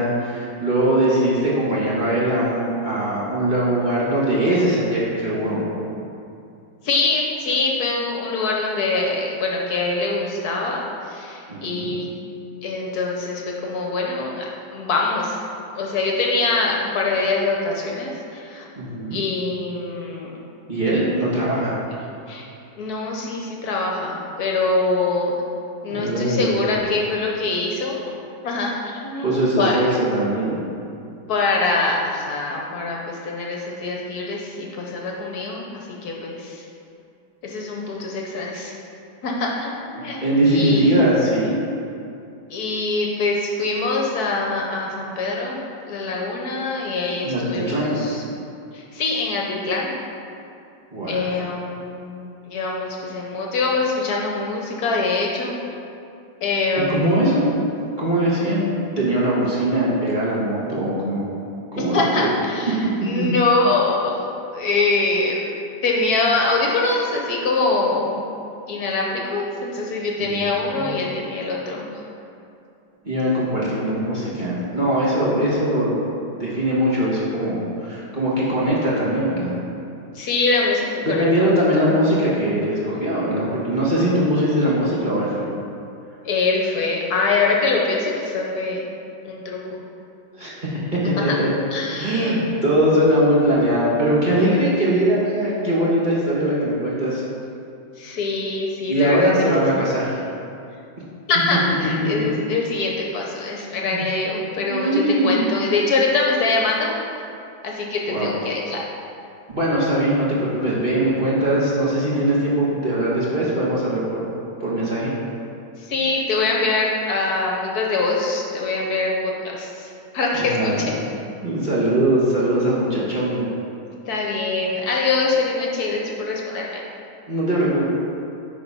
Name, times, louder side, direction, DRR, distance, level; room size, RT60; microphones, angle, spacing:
voice 1, 0.0-5.9 11.5-11.9 18.8-19.2 20.7-21.7 25.9-26.5 29.2-30.6 40.0-41.6 47.2-48.0 50.9-51.4 56.9-57.4 58.0-58.6 59.0-61.3 61.7-62.3 62.7-62.8 63.2-63.3 70.2-71.1 73.0-76.0 76.3-79.5 81.1-85.5 90.4-91.5 92.0-97.2 98.9-100.2 102.0-102.1 103.9-104.0 104.7-105.5 108.1-108.3 109.5-114.3 114.6-115.1 120.4-121.1 121.4-123.5 127.3-127.8, right 1 dB, 30° right, -8 dB, 1.3 m, -21 dB
voice 2, 6.8-12.1 12.6-15.4 15.7-18.7 19.1-20.4 22.3-22.5 22.8-25.3 25.8-28.0 28.4-29.8 31.3-36.6 37.4-38.7 39.2-40.2 40.5-40.9 42.5-48.2 48.7-50.0 51.1-55.5 56.4-57.3 61.8-62.8 63.0-65.5 65.8-68.2 68.7-71.8 80.1-81.5 86.2-88.9 89.2-89.8 91.2-91.4 91.7-92.4 98.0-99.5 101.3-106.9 107.6-108.8 115.8-121.0 124.1-126.8, left 3 dB, 65° left, -1 dB, 1.2 m, -24 dB
9.4 x 3.6 x 5.4 m, 2.6 s
omnidirectional pair, 1.9 m